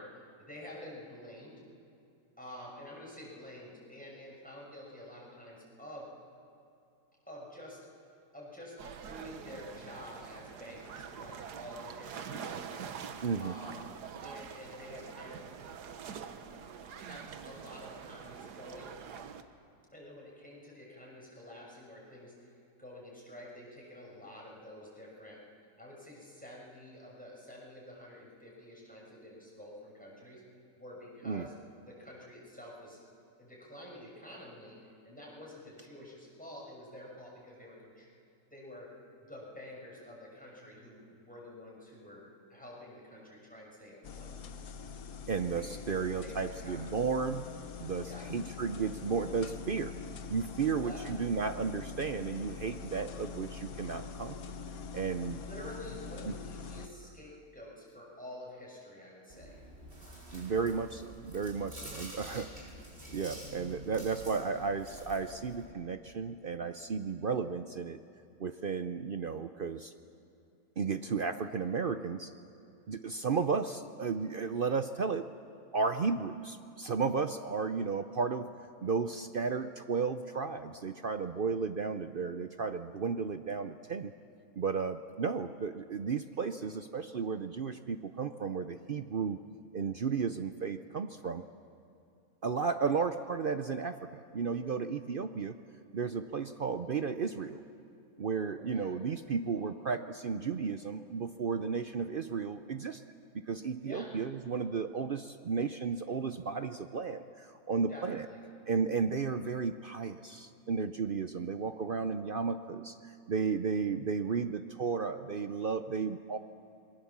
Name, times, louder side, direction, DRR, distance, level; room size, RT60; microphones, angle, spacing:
voice 1, 0.0-1.6 2.4-6.1 7.3-7.8 8.3-12.5 13.4-14.0 14.2-15.4 16.6-16.7 17.0-18.9 19.9-25.4 25.8-30.4 30.8-31.5 31.9-33.0 33.4-38.1 38.5-38.9 39.2-42.2 42.5-44.3 45.6-46.9 48.0-48.2 50.6-51.2 55.3-59.7 61.9-62.5 92.8-92.9 98.6-98.9 103.8-104.1 107.9-108.4, left 1 dB, 5° left, -4 dB, 6.4 m, -49 dB
sound 1, 8.8-19.4, right 7 dB, 80° right, 1.6 m, -45 dB
voice 2, 13.2-13.5 31.3-31.5 45.3-47.5 47.8-50.0 50.3-54.4 54.9-55.4 56.3-56.4 60.3-62.5 63.1-68.0 68.4-69.9 70.8-72.3 72.9-75.3 75.7-78.5 78.8-84.1 84.6-89.4 89.7-91.4 92.4-95.6 95.9-97.6 98.2-103.0 103.3-108.3 108.7-116.4, right 5 dB, 60° right, 9 dB, 0.5 m, -33 dB
gas-boiler, 44.0-56.9, left 5 dB, 65° left, 1.4 m, -44 dB
Chewing mastication, 59.3-65.6, right 1 dB, 35° right, 4.9 m, -48 dB
27.5 x 21.5 x 7.4 m, 2.5 s
omnidirectional pair, 1.7 m